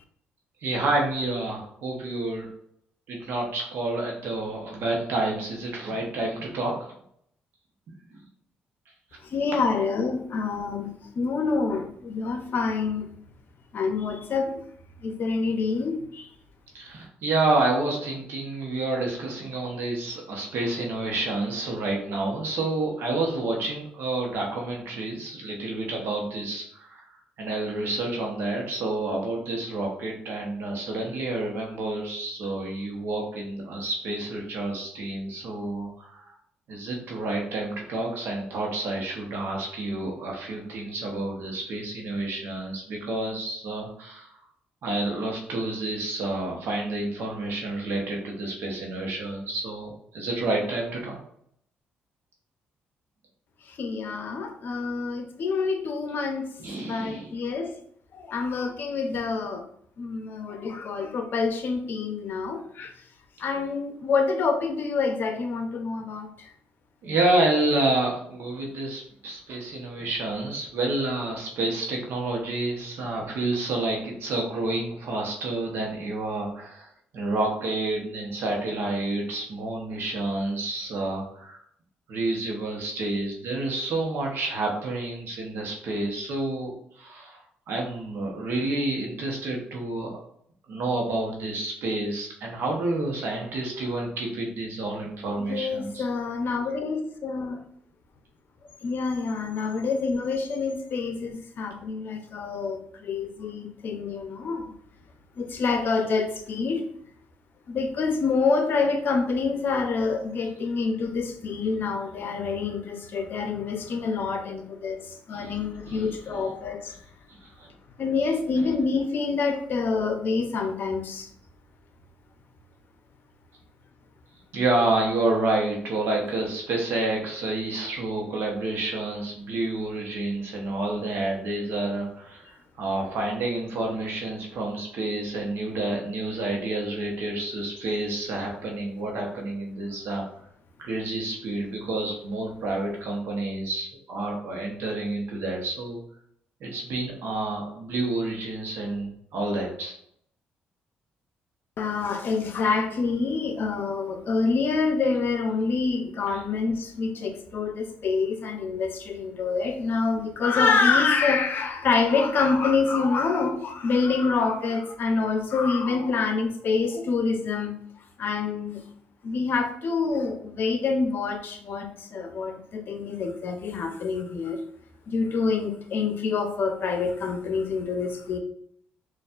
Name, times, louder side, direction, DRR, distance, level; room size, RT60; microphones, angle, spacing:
voice 1, 0.6-2.5 3.1-6.9 8.1-8.2 16.7-27.0 27.4-36.3 36.7-44.3 44.8-51.2 56.6-57.3 67.0-76.9 77.1-81.6 82.1-87.4 87.7-90.2 90.7-96.0 115.3-115.5 115.8-116.5 117.3-117.7 118.5-118.7 124.5-140.2 140.8-146.0 146.6-150.0 156.3-156.4, right 2 dB, 75° right, 0 dB, 0.9 m, -29 dB
voice 2, 9.3-13.1 13.7-14.6 15.0-16.3 53.8-56.5 56.8-57.7 58.1-59.6 60.0-62.9 63.4-66.5 95.5-97.6 98.8-104.7 105.4-106.8 107.7-115.0 115.3-116.9 118.0-121.3 151.8-167.7 168.2-168.8 169.2-174.6 175.1-178.4, left 4 dB, 60° left, 6 dB, 0.6 m, -27 dB
4.2 x 2.4 x 2.4 m, 0.69 s
cardioid pair, 80°, 4 cm